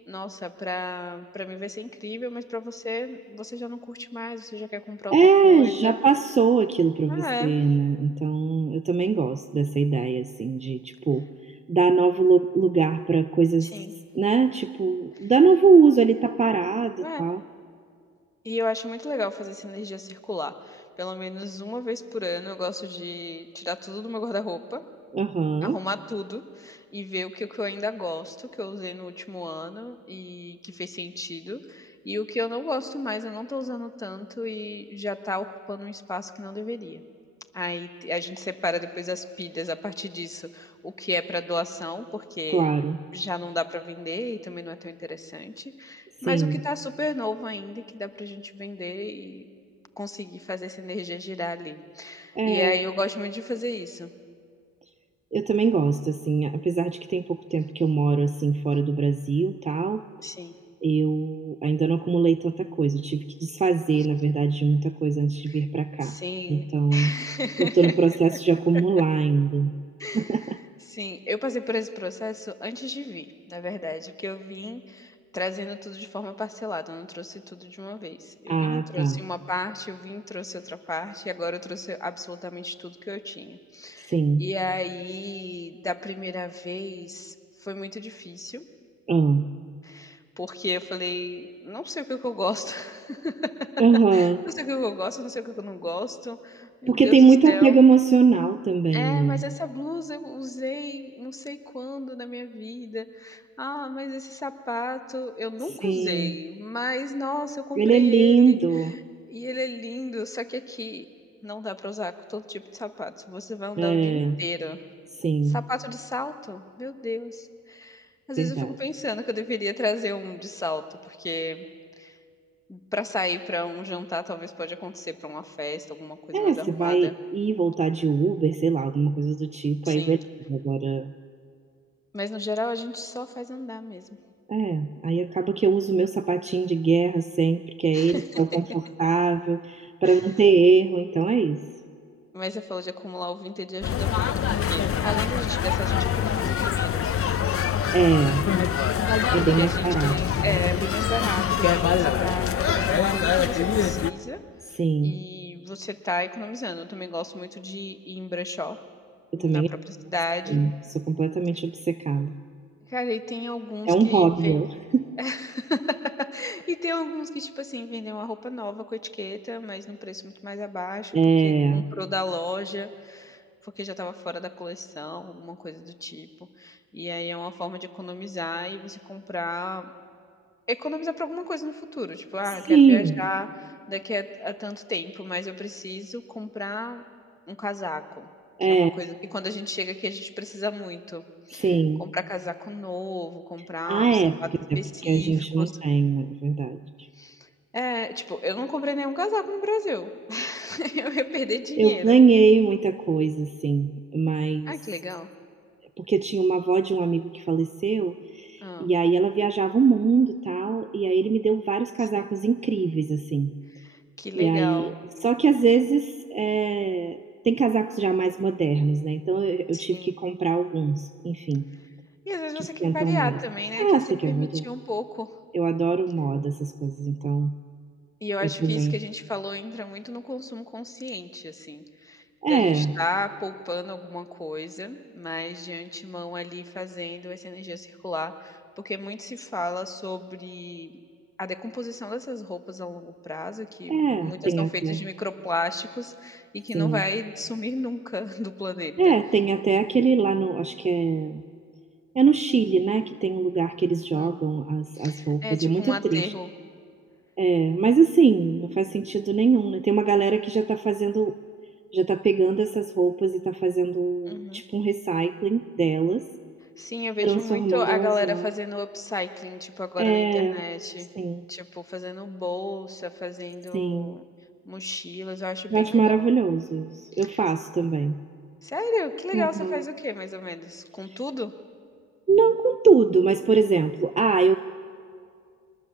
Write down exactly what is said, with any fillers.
Nossa, pra, pra mim vai ser incrível, mas pra você, você já não curte mais, você já quer comprar outra É, já coisa. passou aquilo pra você, É. né. Então, eu também gosto dessa ideia, assim, de, tipo, dar novo lu lugar pra coisas, Sim. né, tipo, dar novo uso, ele tá parado, É. tal. E eu acho muito legal fazer essa energia circular. Pelo menos uma vez por ano eu gosto de tirar tudo do meu guarda-roupa, Aham. arrumar tudo e ver o que o que eu ainda gosto, que eu usei no último ano e que fez sentido, e o que eu não gosto mais, eu não tô usando tanto e já tá ocupando um espaço que não deveria. Aí t a gente separa depois as pilhas a partir disso, o que é pra doação, porque Claro. já não dá pra vender e também não é tão interessante, mas o que tá Sim. super novo ainda e que dá pra gente vender e conseguir fazer essa energia girar ali. E aí eu É. gosto muito de fazer isso. Eu também gosto, assim, apesar de que tem pouco tempo que eu moro, assim, fora do Brasil, tal, Sim. eu ainda não acumulei tanta coisa, eu tive que desfazer, na verdade, de muita coisa antes de vir pra cá. Sim. Então, eu tô no processo de acumular ainda. Sim, eu passei por esse processo antes de vir, na verdade, que eu vim trazendo tudo de forma parcelada, eu não trouxe tudo de uma vez. Eu vim, Ah, tá. trouxe uma parte, eu vim, trouxe outra parte, e agora eu trouxe absolutamente tudo que eu tinha. E Sim. aí, da primeira vez, foi muito difícil Hã. porque eu falei: "Não sei o que que eu gosto. Não sei o Aham. que que eu gosto, não sei o que que eu não gosto, meu Porque Deus tem do muito apego céu". emocional também, É, mas né. essa blusa eu usei não sei quando na minha vida. Ah, mas esse sapato eu nunca usei, Sim. mas nossa, eu Ele é comprei ele, lindo. e ele é lindo, só que aqui não dá pra usar com todo tipo de sapato, você vai andar o dia É, inteiro. sim. Sapato de salto, meu Deus. Às vezes eu fico Verdade. pensando que eu deveria trazer um de salto, porque pra sair pra um jantar talvez pode acontecer, pra uma festa, alguma coisa É, mais você vai arrumada. ir e voltar de Uber, sei lá, alguma coisa do tipo, aí Sim. beleza, agora Mas no geral a gente só faz andar mesmo. É, aí acaba que eu uso o meu sapatinho de guerra sempre, que é ele que é o confortável, pra não ter erro, então é isso. Mas você falou de acumular o vintage ajuda muito, porque além da gente gastar, a gente economiza também. É, é bem Porque a mais gente barato. é bem mais barato, porque aí você tá comprando tudo que você precisa, Sim. e você tá economizando. Eu também gosto muito de ir em brechó, Eu na também própria cidade. sim, sou completamente obcecada. Cara, e tem É alguns um que hobby meu. vende e tem alguns que, tipo assim, vendem uma roupa nova com etiqueta, mas num preço muito mais abaixo, porque É. comprou da loja, porque já estava fora da coleção, alguma coisa do tipo. E aí é uma forma de economizar e você comprar economizar pra alguma coisa no futuro, tipo: "Ah, eu quero Sim. viajar daqui a a tanto tempo, mas eu preciso comprar um casaco", que é uma É. coisa que quando a gente chega aqui a gente precisa muito. Comprar Sim. casaco novo, comprar Ah, uns é, porque sapatos até porque a gente não específicos. tem, né, verdade. É, tipo, eu não comprei nenhum casaco no Brasil. Eu ia perder Eu dinheiro. ganhei muita coisa, assim, mas Ai, que legal. porque tinha uma avó de um amigo que faleceu, Hã. e aí ela viajava o mundo, tal, e aí ele me deu vários Sim. casacos incríveis, assim. Que E legal. aí só que às vezes, eh, tem casacos já mais modernos, né, então eu eu tive que Sim. comprar alguns, enfim, E às vezes que você quer esquentam variar mais. também, né, quer É, se você quer permitir um pouco. eu adoro moda, essas coisas, então E eu eu acho que isso que a também gente falou entra muito no consumo consciente, assim, da gente É. estar poupando alguma coisa, mas de antemão ali fazendo essa energia circular, porque muito se fala sobre a decomposição dessas roupas a longo prazo, que É, muitas tem são feitas de até microplásticos e que não Sim. vai sumir nunca do planeta. É, tem até aquele lá no acho que é é no Chile, né, que tem um lugar que eles Hum. jogam as as É roupas, é tipo um muito triste. aterro. É, mas assim, não faz sentido nenhum, né, tem uma galera que já tá fazendo já tá pegando essas roupas e tá fazendo, Uhum. tipo, um recycling delas, Sim, eu vejo muito transformando a elas galera em fazendo upcycling, tipo, agora na É, internet, sim. tipo, fazendo bolsa, fazendo Sim. mochilas, eu acho Eu bem acho legal. maravilhoso isso, eu faço também. Sério? Que legal, você faz Uhum. o quê mais ou menos? Com tudo? Não com tudo, mas por exemplo, ah, eu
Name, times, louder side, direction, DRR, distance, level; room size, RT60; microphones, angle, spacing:
voice 1, 0.1-5.2 5.4-6.0 7.1-7.6 13.6-13.9 15.2-15.3 17.0-17.3 18.4-24.9 25.6-37.0 37.5-42.7 43.1-49.4 50.0-54.1 60.2-60.5 65.5-65.6 66.0-67.9 70.0-70.6 70.9-88.6 89.8-93.7 94.1-97.8 98.9-108.6 108.9-109.0 109.3-111.1 111.4-114.8 115.5-121.7 122.0-122.2 122.7-127.1 129.8-130.2 132.1-134.0 137.9-138.4 140.0-140.3 142.3-147.3 149.4-158.8 159.4-160.6 162.9-164.6 165.2-171.2 171.4-176.3 176.6-179.9 180.7-187.0 187.5-188.3 188.7-194.2 194.7-195.7 197.1-202.2 204.7-205.3 208.6-208.9 212.0-212.3 213.7-214.9 219.7-220.1 222.3-224.0 224.3-225.3 228.2-240.9 241.4-249.1 254.1-254.3 254.9-256.5 264.3-264.6 266.8-271.1 271.5-274.3 274.7-276.3 277.1-277.4 278.6-281.5, left 2 dB, 10° left, 8 dB, 1.2 m, -33 dB
voice 2, 5.1-13.7 14.1-17.4 25.1-25.8 42.5-43.0 46.2-46.6 52.4-52.8 55.3-60.0 60.8-66.2 66.5-67.1 67.6-69.7 70.1-70.6 78.5-79.2 84.1-84.4 89.1-89.5 93.8-94.4 96.9-99.4 105.8-106.3 107.8-108.9 113.8-114.4 115.2-115.6 118.4-118.8 126.3-130.2 130.5-131.1 134.5-141.6 147.9-148.5 149.3-150.2 154.8-155.2 159.3-159.7 160.5-162.3 163.9-164.7 164.9-165.1 171.1-171.8 182.7-183.1 188.6-188.9 191.5-192.0 193.9-194.4 194.7-196.8 201.8-204.7 206.0-213.5 214.3-214.9 215.2-217.2 217.4-221.7 222.8-223.4 223.8-224.6 225.5-227.5 228.4-229.0 232.4-232.9 243.9-245.0 246.7-247.0 249.0-251.4 252.1-256.3 257.4-261.3 261.9-266.2 267.2-268.5 270.0-270.6 271.2-271.4 273.7-274.1 275.7-278.1 279.3-279.8 282.3-284.6, right 5 dB, 25° right, 12 dB, 0.5 m, -22 dB
sound 1, 143.8-154.1, left 9 dB, 45° left, 0.8 m, -24 dB
24.0 x 20.0 x 7.1 m, 2.2 s
cardioid pair, 90°, 30 cm